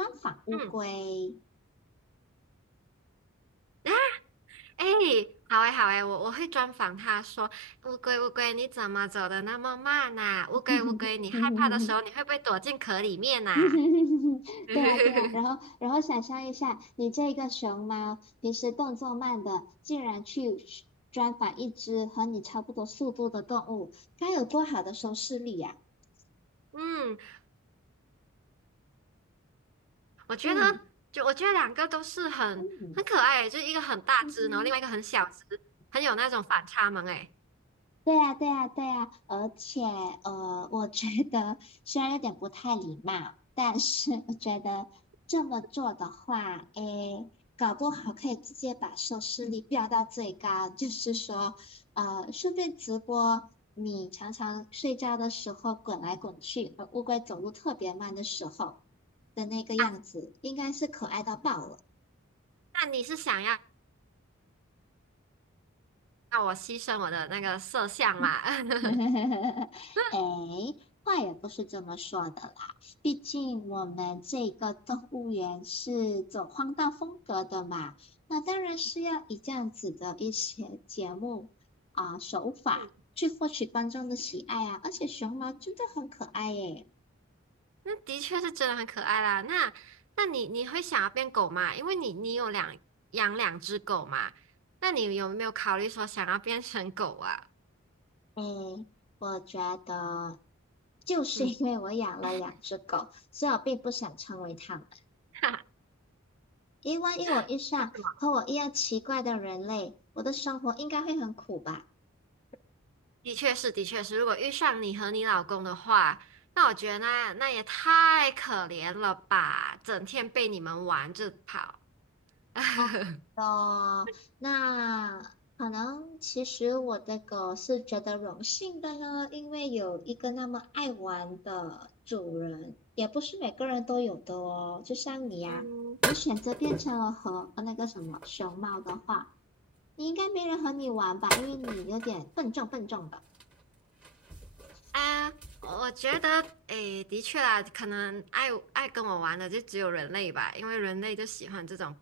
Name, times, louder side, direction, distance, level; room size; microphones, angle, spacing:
voice 1, 0.0-1.4 10.7-11.9 13.5-18.2 18.4-20.8 21.1-25.8 30.4-30.8 32.6-33.0 34.2-34.7 38.1-44.9 45.3-47.3 47.6-53.5 53.8-58.8 59.4-61.8 68.2-68.3 68.8-70.7 71.1-77.9 78.3-81.5 82.0-82.9 83.2-86.8 98.4-98.9 99.2-100.4 101.1-103.1 103.3-105.0 106.8-107.9 108.2-111.8 122.8-122.9 123.4-125.3 125.6-135.7 136.0-139.3 140.0-143.2, left 3 dB, 30° left, 0.6 m, -32 dB
voice 2, 3.8-4.2 4.5-13.7 14.7-15.4 26.7-27.4 30.3-30.8 31.1-32.6 33.0-35.3 35.9-37.3 59.8-59.9 62.7-63.6 66.3-69.0 70.0-70.1 82.8-82.9 87.9-92.8 93.1-94.3 94.8-97.4 101.4-101.5 102.2-102.4 105.3-105.6 107.3-107.4 107.9-108.1 113.2-116.2 116.6-121.7 122.5-123.1 135.5-136.0 144.9-145.3 145.6-152.0, right 7 dB, 75° right, 0.5 m, -29 dB
sound 1, 135.4-135.5 136.0-137.1 137.9-139.1 140.5-142.4 143.2-143.7 144.0-146.5, right 3 dB, 5° right, 0.8 m, -37 dB
21.5 x 12.0 x 2.4 m
head